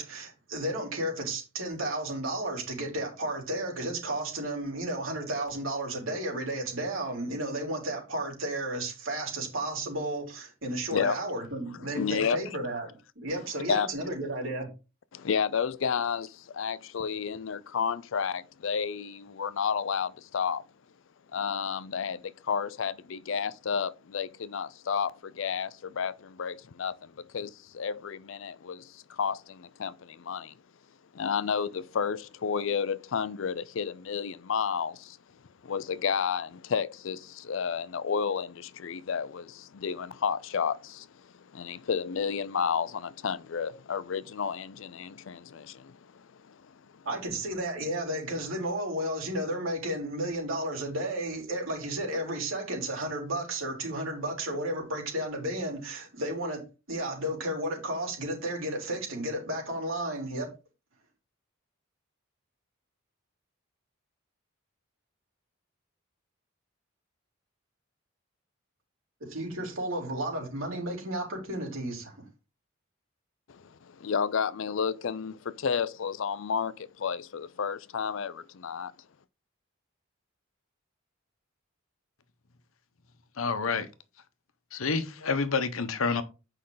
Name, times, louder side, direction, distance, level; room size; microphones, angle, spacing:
voice 1, 0.0-12.9 13.2-14.7 47.1-56.6 56.9-60.5 69.3-72.1, right 1 dB, 75° right, 3.6 m, -33 dB
voice 2, 11.9-12.4 13.7-13.9 15.1-20.6 21.3-30.5 31.1-35.2 35.6-47.1 73.5-78.9, left 6 dB, 65° left, 0.5 m, -31 dB
voice 3, 83.4-83.9 84.7-86.2, left 4 dB, 85° left, 1.0 m, -28 dB
8.8 x 5.4 x 3.9 m
head